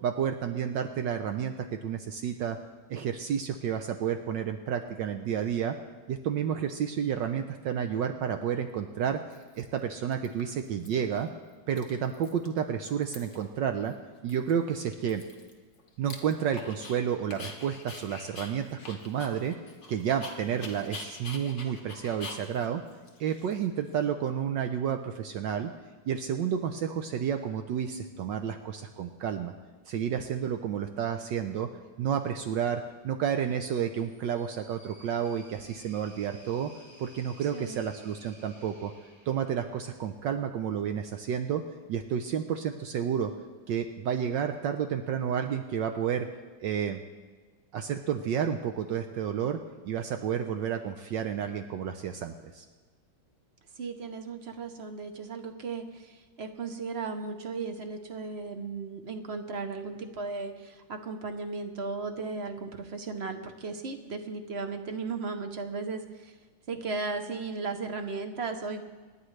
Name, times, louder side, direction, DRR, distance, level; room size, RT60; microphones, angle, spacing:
voice 1, 0.0-2.6 2.9-5.7 6.1-9.2 9.6-11.3 11.7-13.9 14.2-15.2 16.0-19.6 19.9-22.8 23.2-25.7 26.1-29.5 29.9-31.7 32.0-36.7 37.0-38.9 39.3-41.6 41.9-43.3 43.7-46.3 46.6-47.0 47.7-49.6 49.8-52.6, right 8 dB, 70° right, 6 dB, 1.3 m, -31 dB
Dog, 8.6-8.7 9.3-9.8 10.1-10.9 11.2-11.3 11.5-12.6 12.9-13.5 13.9-14.0 14.3-17.0 17.3-23.9, left 3 dB, 40° left, 1.5 m, -45 dB
sound 1, 33.9-40.1, equal, 10° left, 4.8 m, -56 dB
voice 2, 37.5-37.9 53.8-66.3 66.7-68.8, right 4 dB, 50° right, 6 dB, 0.8 m, -36 dB
27.0 x 10.5 x 3.3 m, 1.4 s
omnidirectional pair, 2.2 m